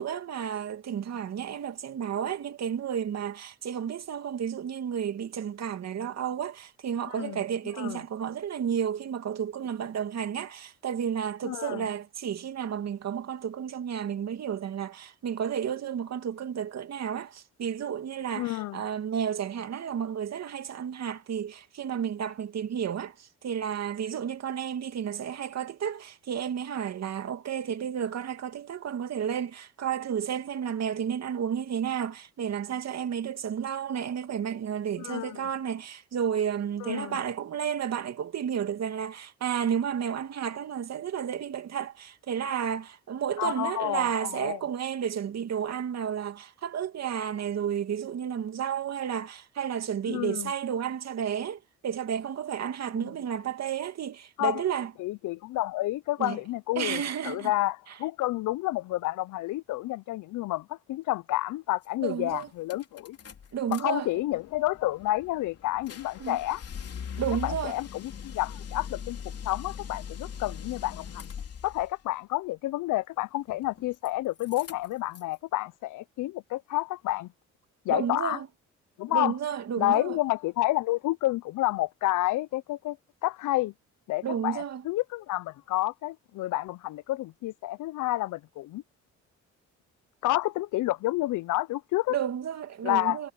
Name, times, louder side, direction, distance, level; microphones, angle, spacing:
voice 1, 0.0-54.9 56.2-56.4 56.8-57.5 62.0-62.5 63.5-64.1 66.2-66.4 67.2-67.8 77.9-78.5 79.1-80.2 84.2-84.8 92.1-93.3, right 8 dB, 60° right, 2.6 m, -32 dB
voice 2, 11.4-11.9 18.4-18.8 35.0-35.4 36.8-37.2 43.4-44.6 50.1-50.5 53.0-53.1 54.4-54.6 55.0-63.2 63.8-66.6 67.4-69.2 69.4-71.3 71.6-77.3 77.8-78.4 79.0-79.3 79.8-83.0 83.2-83.7 84.1-88.8 90.2-92.2 92.8-93.2, left 17 dB, 80° left, 0.6 m, -30 dB
sound 1, 61.8-61.9 62.3-63.8 64.2-71.9 73.4-74.1 74.4-75.3, left 7 dB, 55° left, 3.3 m, -41 dB
cardioid pair, 90°, 30 cm